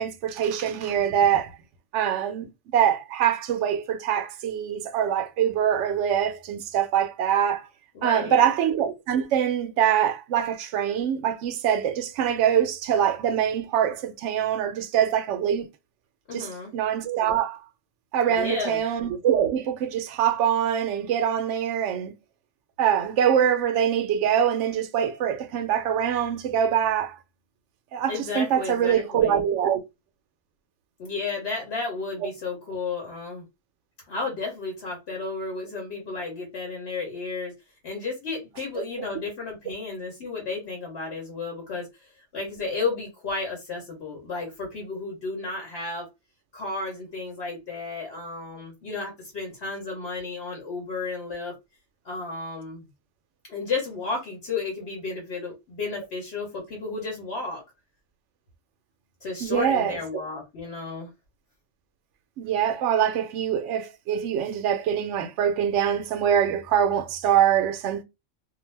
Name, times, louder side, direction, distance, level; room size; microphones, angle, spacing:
voice 1, 0.0-1.5 1.9-7.7 8.0-15.7 16.3-16.5 16.7-17.6 18.1-22.1 22.8-27.2 27.9-29.8 38.8-39.1 59.4-60.0 62.4-68.0, right 9 dB, 75° right, 0.9 m, -24 dB
voice 2, 7.9-8.5 16.3-16.7 18.3-18.8 28.1-29.4 31.0-33.4 34.1-37.5 37.8-46.1 46.5-51.6 52.0-52.8 53.5-57.6 59.2-61.1, left 4 dB, 60° left, 1.0 m, -33 dB
2.4 x 2.2 x 3.2 m
omnidirectional pair, 1.3 m